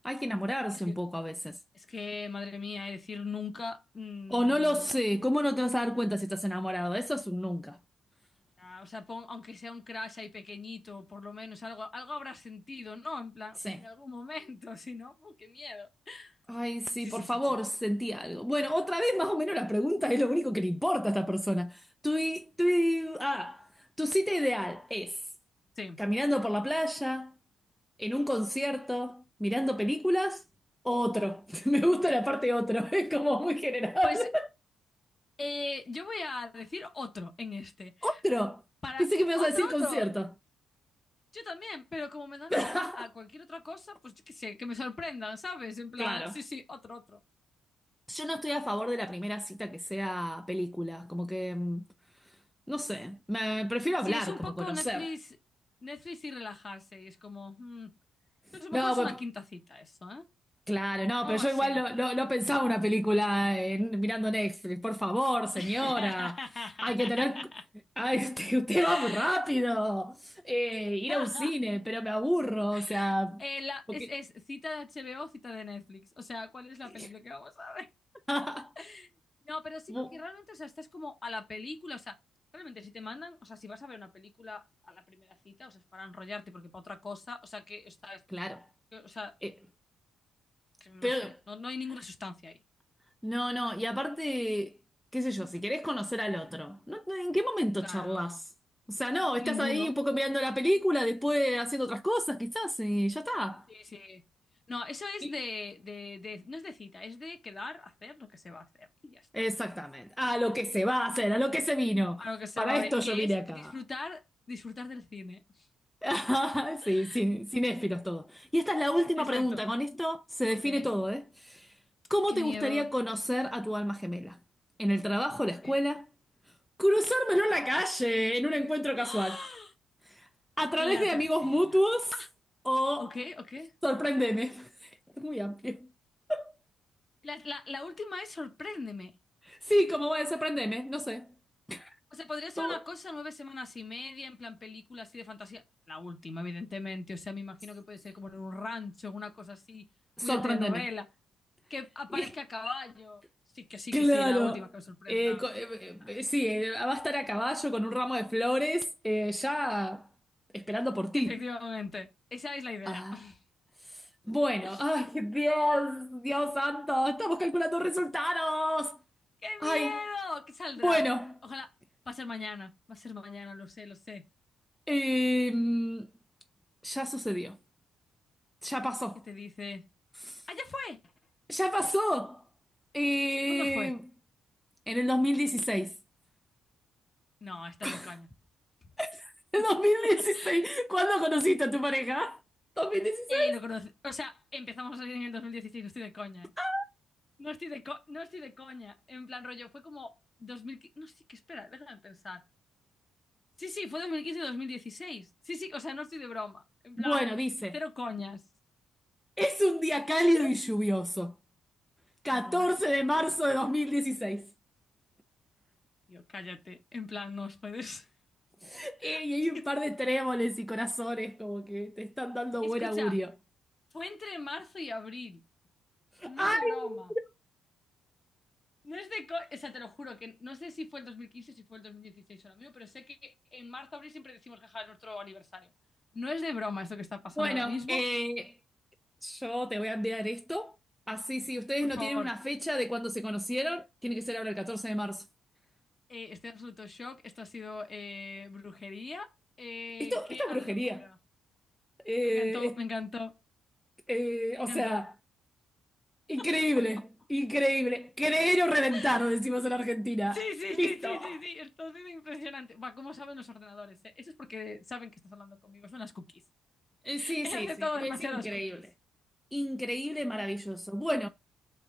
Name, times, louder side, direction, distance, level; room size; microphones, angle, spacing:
voice 1, 0.0-1.6 4.3-7.8 13.6-13.8 16.5-23.7 24.0-25.2 26.0-27.3 28.0-30.4 30.8-34.5 38.0-38.6 39.0-40.3 42.5-43.0 46.0-46.3 48.1-51.8 52.7-55.1 58.7-59.2 60.7-66.4 66.8-67.5 68.0-73.4 77.0-77.1 78.3-78.7 79.9-80.2 88.3-88.6 89.4-89.5 91.0-91.4 93.2-94.8 95.1-98.4 98.9-103.6 105.2-105.3 109.3-112.2 112.6-113.7 116.0-121.7 122.1-124.4 124.8-126.1 126.8-129.4 130.1-130.3 130.6-132.1 132.7-133.1 133.8-134.9 135.2-135.9 136.3-136.5 139.5-141.3 141.7-141.9 142.6-142.8 150.2-150.8 152.1-152.3 153.9-154.6 155.1-160.1 160.5-161.3 162.9-163.2 163.8-169.0 169.6-170.0 170.8-171.3 174.9-176.1 176.8-177.6 178.6-179.2 180.2-180.4 181.5-182.4 182.9-184.0 184.9-185.9 187.8-188.1 189.0-192.4 192.8-193.6 196.6-196.9 207.0-207.7 209.4-211.3 212.2-214.5 218.6-223.3 226.2-227.0 237.4-238.5 239.2-240.7 241.1-245.2 250.0-251.0 252.1-252.7 254.1-255.1 256.3-260.4 260.8-261.3 267.0-267.7 268.0-268.8 269.5-271.3, equal, 5° left, 0.3 m, -30 dB
voice 2, 1.7-4.9 8.6-16.3 17.0-17.3 25.8-26.0 34.0-34.3 35.4-38.2 38.8-39.1 39.4-40.1 41.3-47.2 54.0-55.3 55.8-57.9 58.5-60.2 61.2-61.8 65.6-67.6 68.8-69.4 71.1-71.5 72.7-73.1 73.4-77.9 78.4-78.5 78.8-79.1 79.4-82.2 82.5-88.2 88.9-89.4 90.8-92.5 97.8-98.4 99.4-99.9 103.7-104.2 104.7-109.3 112.2-114.2 114.5-115.7 116.8-117.2 119.2-119.6 120.5-120.9 122.3-122.9 125.6-125.8 129.0-129.7 130.8-131.8 132.1-132.3 133.0-133.7 137.2-139.2 142.1-149.8 150.2-151.1 151.7-153.2 153.5-155.4 156.0-156.1 161.1-163.4 164.6-164.8 169.4-171.0 171.4-171.7 172.1-174.3 179.3-179.8 180.5-181.0 183.5-183.9 187.4-188.3 189.6-189.7 190.0-190.1 190.3-190.6 193.3-196.5 197.4-202.4 203.6-207.5 207.7-208.4 210.3-210.5 212.3-212.8 216.1-218.1 219.0-219.2 219.5-219.7 222.6-223.2 223.9-225.4 226.3-227.1 228.8-235.7 236.1-238.0 241.8-242.3 246.1-249.3 249.6-251.2 252.2-253.3 254.6-255.0 256.4-256.5 258.9-259.3 260.3-266.2 267.2-268.8, left 3 dB, 30° left, 1.0 m, -40 dB
4.6 x 3.0 x 3.7 m
cardioid pair, 90°, 0 cm